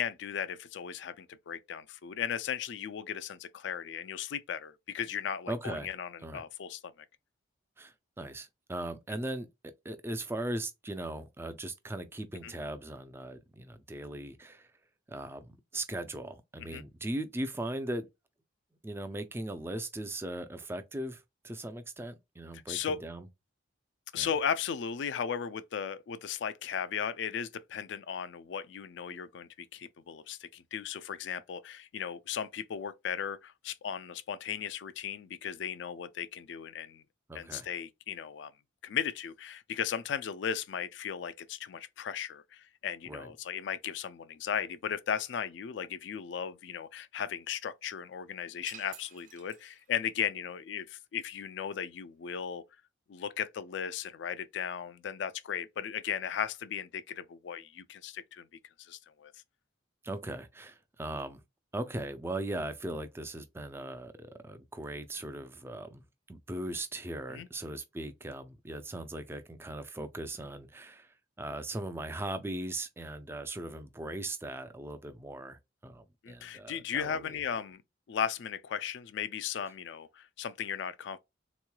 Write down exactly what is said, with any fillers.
can't do that if it's always having to break down food, and essentially you will get a sense of clarity and you'll sleep better because you're not like going Okay. in on a uh, Alright. full stomach. Nice. Um, and then a a as far as, you know, uh, just kinda keeping Mhm, tabs on, uh, you know, daily, um, schedule, I mhm. mean, do you do you find that, you know, making a list is, uh, effective to some extent? You know, breaking So down? Yeah. so absolutely, however, with the with the slight caveat, it is dependent on what you know you're going to be capable of sticking to. So for example, you know, some people work better sp- on a spontaneous routine because they know what they can do and and, and Okay. stay, you know, um committed to, because sometimes a list might feel like it's too much pressure, and you know Right. it's like it might give someone anxiety. But if that's not you, like if you love, you know, having structure and organization, absolutely do it. And again, you know, if if you know that you will look at the list and write it down, then that's great. But again, it has to be indicative of what you can stick to and be consistent with. Okay. Um, okay. Well, yeah, I feel like this has been a, a great sort of um, boost here, Mhm. so to speak. Um, yeah, it sounds like I can kind of focus on uh, some of my hobbies and uh, sort of embrace that a little bit more, um, Mm. and Do uh, do you not have any really. um last minute questions? Maybe some, you know, something you're not comf-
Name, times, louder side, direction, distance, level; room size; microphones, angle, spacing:
voice 1, 0.0-6.8 12.4-12.5 16.6-16.8 22.7-23.0 24.1-37.0 37.3-38.5 38.8-52.6 53.1-58.5 58.8-59.3 67.3-67.5 76.2-77.8 78.1-81.2, left 8 dB, 65° left, 0.3 m, -36 dB
voice 2, 5.5-5.9 6.2-6.4 7.8-14.7 15.1-18.1 18.8-23.3 24.2-24.3 37.3-37.7 43.1-43.3 60.0-61.4 61.7-77.4, right 1 dB, 10° right, 0.3 m, -39 dB
sound 1, 48.7-50.1, right 7 dB, 40° right, 0.7 m, -51 dB
3.6 x 3.0 x 2.2 m
head